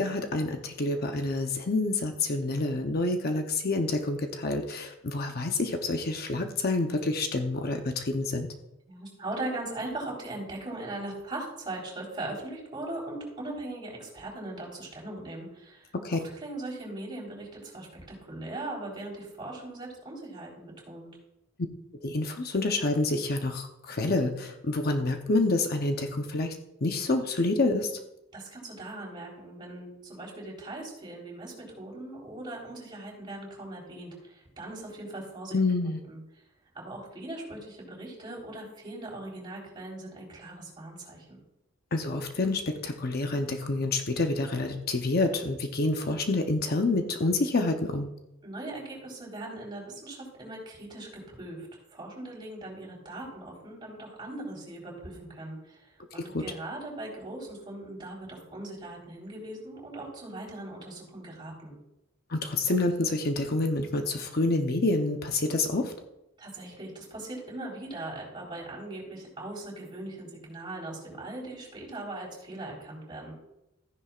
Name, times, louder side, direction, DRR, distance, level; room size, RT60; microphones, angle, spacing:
voice 1, 0.0-8.5 16.0-16.2 22.0-26.6 26.8-27.9 35.5-36.0 41.9-48.1 56.3-56.4 62.3-65.9, left 2 dB, 50° left, 5 dB, 0.8 m, -28 dB
voice 2, 8.9-15.9 16.4-21.1 28.3-35.6 35.8-36.2 36.7-41.4 48.4-61.8 66.4-73.3, right 2 dB, 25° right, -4 dB, 4.0 m, -40 dB
14.5 x 10.5 x 2.5 m, 0.89 s
head